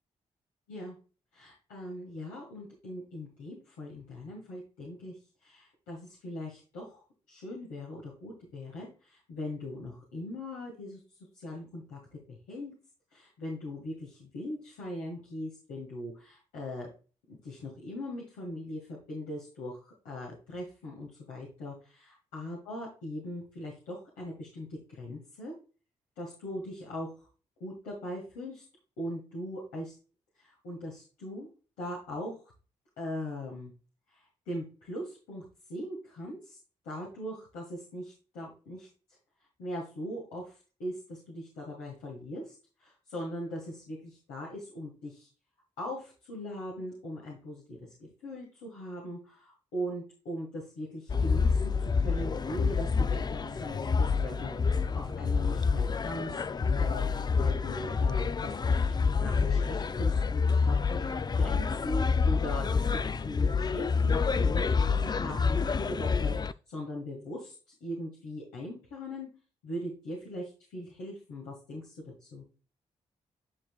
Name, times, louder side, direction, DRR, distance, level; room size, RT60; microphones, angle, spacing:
voice 1, 1.3-5.2 5.4-11.0 11.3-12.0 12.5-12.7 13.1-16.9 17.3-25.6 26.2-27.1 27.6-28.7 29.0-30.0 30.4-31.5 31.8-32.3 33.0-33.7 34.1-35.4 35.7-36.6 36.8-38.9 39.6-42.5 42.8-45.3 45.8-67.6 67.8-69.3 69.6-72.4, left 1 dB, 90° left, -3 dB, 1.9 m, -40 dB
sound 1, 51.1-66.5, left 5 dB, 30° left, 0.4 m, -28 dB
9.7 x 5.4 x 2.4 m, 0.34 s
supercardioid pair, 45°, 14 cm